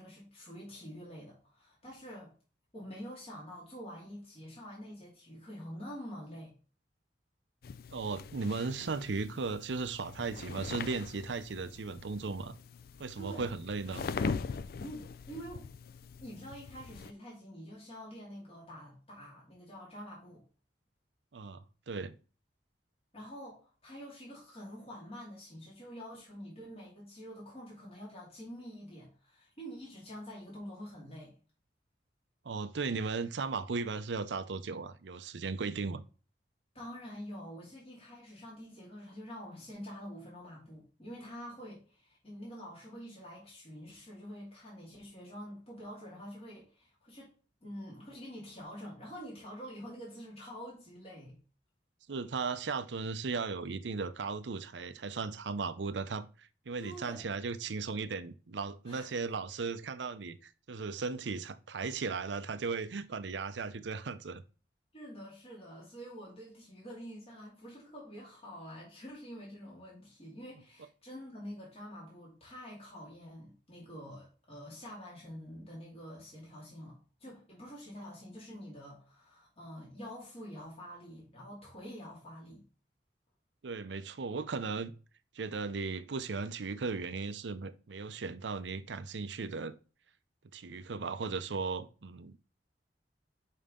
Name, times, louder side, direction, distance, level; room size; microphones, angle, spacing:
voice 1, 0.0-2.3 2.7-6.5 13.2-13.5 14.8-15.7 16.2-20.4 23.1-31.3 36.7-47.3 47.6-51.4 56.8-57.2 58.9-59.1 64.9-82.6, equal, 35° left, 2.5 m, -47 dB
sound 1, 7.6-17.1, left 5 dB, 55° left, 0.4 m, -42 dB
voice 2, 7.9-12.6 13.0-14.1 21.3-22.1 32.4-36.0 52.1-64.4 83.6-84.9 85.3-89.7 90.5-92.4, right 4 dB, 90° right, 0.6 m, -36 dB
5.5 x 5.3 x 3.7 m
head